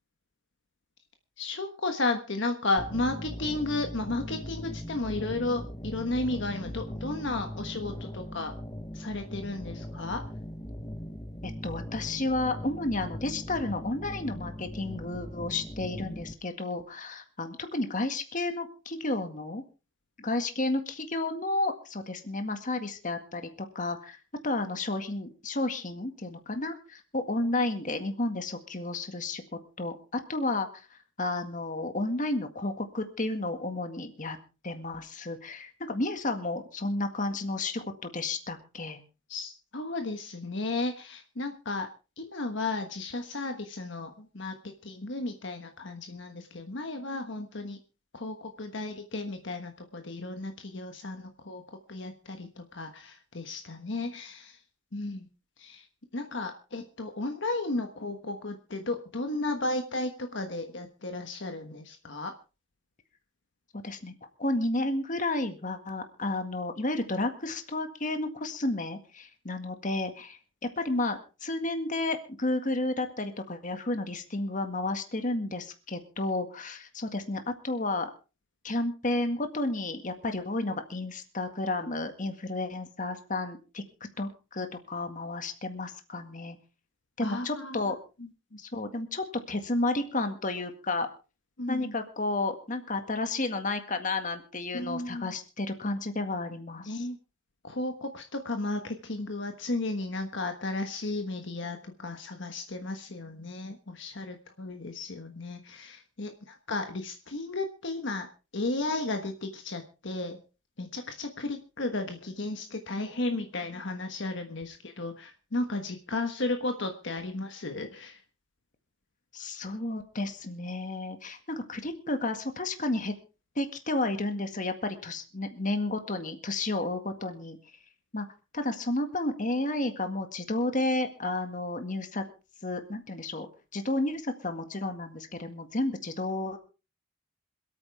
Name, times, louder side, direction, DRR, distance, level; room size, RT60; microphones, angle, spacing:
voice 1, 1.4-8.5 8.9-10.2 39.3-41.9 42.2-47.8 48.1-51.6 51.9-54.6 54.9-55.3 55.6-55.9 56.1-62.3 87.2-87.9 88.2-88.6 91.6-92.0 94.7-95.3 96.9-97.2 97.6-108.3 108.5-110.4 110.8-118.2, left 2 dB, 65° left, 6 dB, 1.3 m, -34 dB
sound 1, 2.8-16.3, equal, 20° left, 1.0 m, -40 dB
voice 2, 11.4-19.6 20.2-24.2 24.4-29.4 29.8-34.4 34.6-39.0 63.8-70.4 70.8-78.1 78.6-83.8 84.2-86.6 87.2-88.0 88.6-91.1 91.7-97.0 119.3-123.1 123.6-127.6 128.1-128.3 128.5-132.2 132.6-133.5 133.7-136.6, left 2 dB, 40° left, 7 dB, 1.9 m, -32 dB
26.5 x 9.0 x 3.5 m, 0.32 s
head